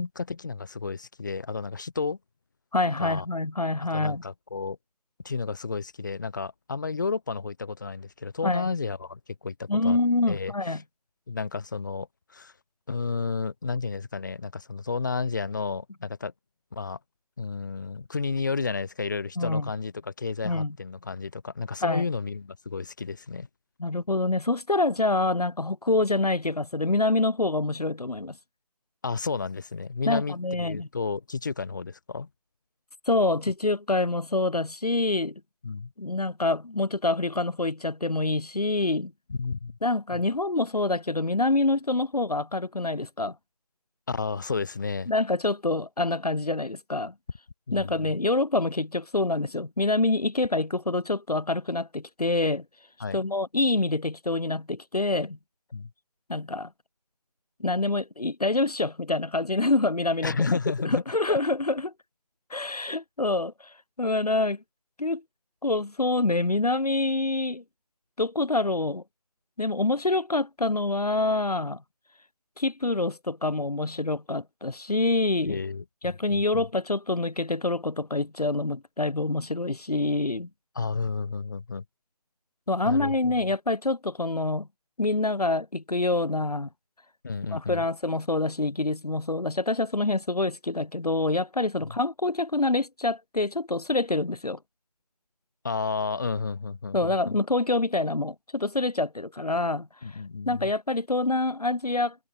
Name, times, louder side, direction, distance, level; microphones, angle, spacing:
voice 1, 0.0-2.2 3.0-3.3 3.9-4.8 5.2-10.0 10.3-10.8 11.3-12.5 12.9-16.3 16.7-17.0 17.4-23.5 29.0-32.3 33.5-33.6 35.6-35.9 39.3-39.8 40.1-40.2 44.1-45.1 47.7-48.2 53.0-53.2 55.7-55.9 60.2-61.4 75.5-75.8 76.3-76.6 80.8-81.8 82.9-83.3 87.2-87.9 91.8-92.0 95.6-97.4 100.0-100.7, left 4 dB, 30° left, 1.8 m, -32 dB
voice 2, 2.7-4.2 8.4-8.6 9.7-10.8 19.4-19.7 20.4-20.7 21.8-22.0 23.8-28.4 30.1-30.9 33.1-35.4 36.0-39.1 39.8-43.3 45.1-47.1 47.7-52.6 53.1-55.4 56.3-56.7 57.6-60.6 60.8-61.9 62.5-64.6 65.0-65.2 65.6-67.6 68.2-69.0 69.6-71.8 72.6-75.6 76.0-80.5 82.7-84.7 85.0-86.7 87.5-94.6 96.9-100.2 100.5-102.2, left 2 dB, 80° left, 1.2 m, -26 dB
figure-of-eight pair, 165°, 19 cm